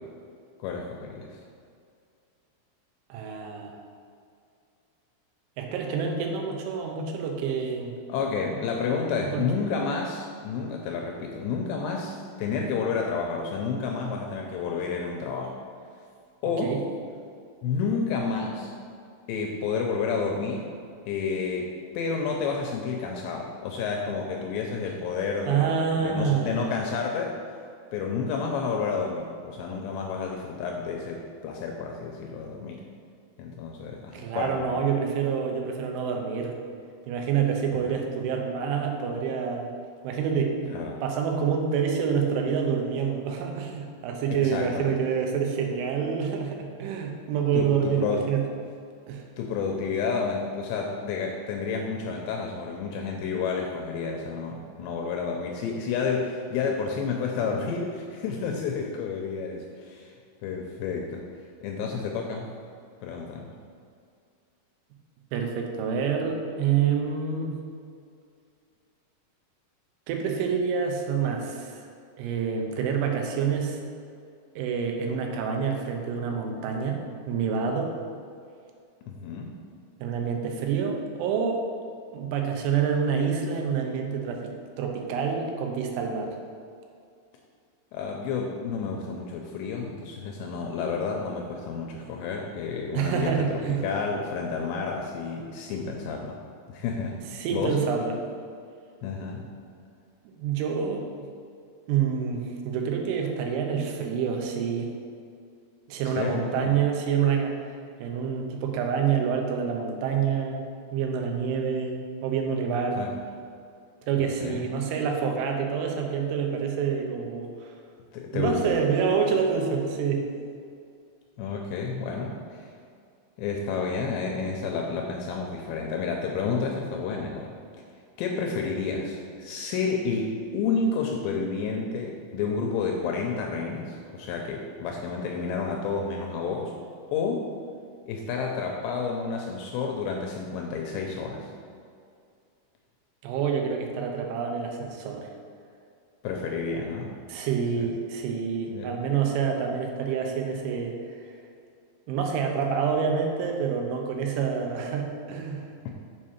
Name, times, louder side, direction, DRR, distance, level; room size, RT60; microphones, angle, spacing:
voice 1, 0.6-1.3 8.1-15.5 16.4-16.8 17.6-18.7 19.3-20.7 21.1-27.4 27.9-32.8 33.4-34.8 37.9-38.0 40.7-41.0 44.3-44.9 47.5-48.2 49.4-60.1 60.4-61.2 61.6-62.5 63.0-63.5 79.1-79.5 87.9-96.4 96.7-97.8 99.0-99.5 106.2-106.7 113.0-113.1 114.2-114.7 118.1-118.7 121.4-122.7 123.4-127.5 128.2-136.7 137.1-137.4 138.1-141.5 146.2-147.1 147.8-147.9 148.6-148.9, left 5 dB, 85° left, 1 dB, 2.5 m, -30 dB
voice 2, 3.1-3.8 5.6-7.9 8.5-8.6 8.9-9.4 16.6-16.8 25.5-26.6 34.1-36.5 37.1-39.7 40.0-40.8 41.0-48.4 49.1-49.2 65.3-67.6 70.1-71.8 72.2-73.8 74.6-77.0 77.3-77.9 80.0-81.6 82.1-86.4 92.9-93.8 97.3-98.2 100.3-101.0 101.9-104.9 105.9-107.6 108.0-110.6 110.9-112.0 112.2-113.0 114.1-117.8 118.3-120.2 143.2-145.3 147.3-151.3 152.1-155.7, right 6 dB, 80° right, 2 dB, 3.2 m, -27 dB
7.4 x 5.0 x 5.7 m, 2.3 s
omnidirectional pair, 5.7 m